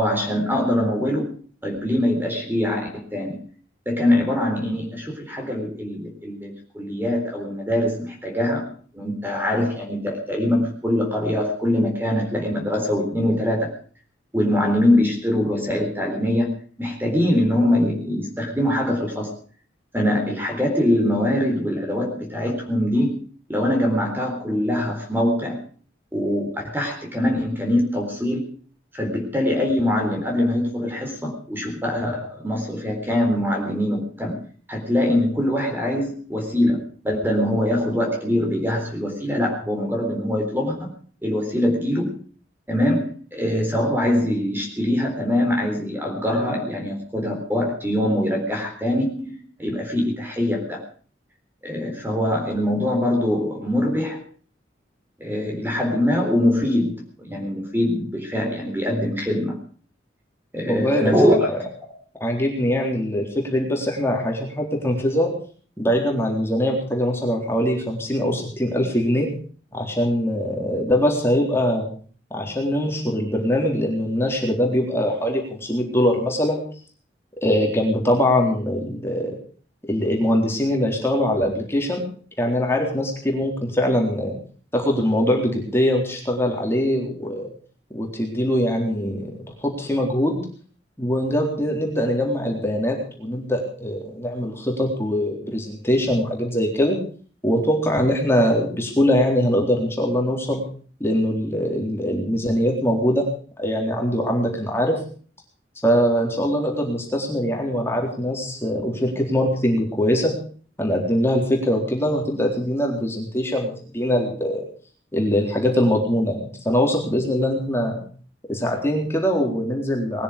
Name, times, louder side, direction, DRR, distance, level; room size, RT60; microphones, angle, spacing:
voice 1, 0.0-1.3 1.6-3.4 3.9-8.7 8.9-13.7 14.3-19.3 19.9-23.2 23.5-25.6 26.1-28.5 28.9-34.4 34.7-40.9 41.2-42.1 42.7-50.8 51.6-54.2 55.2-59.6 60.5-61.5, left 1 dB, 10° right, 2 dB, 4.0 m, -23 dB
voice 2, 60.7-61.6 62.2-65.3 65.8-69.3 69.7-71.9 72.3-76.6 77.4-79.4 79.8-82.0 82.4-84.4 84.7-87.5 87.9-90.4 91.0-97.0 97.4-100.7 101.0-103.3 103.6-105.0 105.8-110.3 110.8-114.6 115.1-118.0 118.5-120.2, equal, 15° left, 0 dB, 3.8 m, -22 dB
20.5 x 13.5 x 5.1 m, 0.44 s
head